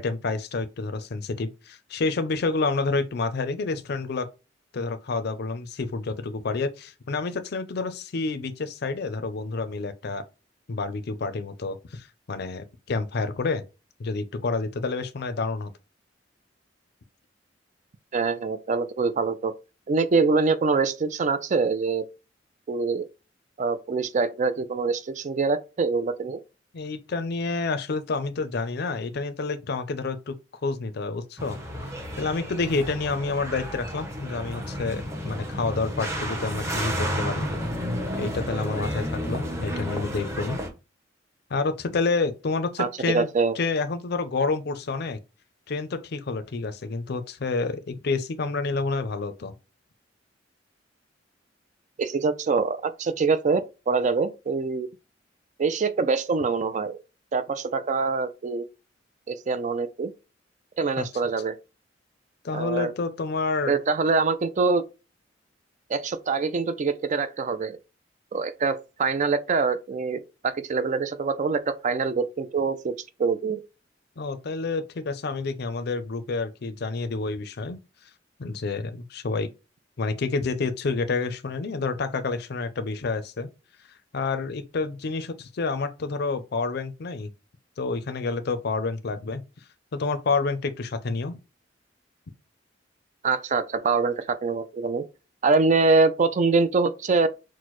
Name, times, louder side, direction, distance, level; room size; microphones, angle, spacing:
voice 1, 0.0-4.3 4.7-10.2 10.7-13.6 14.0-15.7 26.7-30.4 30.6-31.6 32.2-37.5 38.2-40.6 41.5-43.3 43.6-45.2 45.7-49.5 61.0-61.1 62.4-63.7 74.2-77.8 78.4-79.5 80.0-83.5 84.1-87.3 87.8-89.4 89.9-91.4, left 3 dB, 60° left, 0.5 m, -29 dB
voice 2, 18.1-19.5 19.9-22.1 22.7-23.1 23.6-26.4 42.8-43.5 52.0-54.9 55.6-57.0 57.3-58.7 59.3-60.1 60.8-61.5 62.5-62.9 63.7-64.8 65.9-67.8 68.3-72.9 73.2-73.6 93.2-95.0 95.4-97.3, right 4 dB, 40° right, 0.4 m, -24 dB
sound 1, 31.4-40.7, equal, 15° right, 0.8 m, -31 dB
6.1 x 2.1 x 3.1 m
head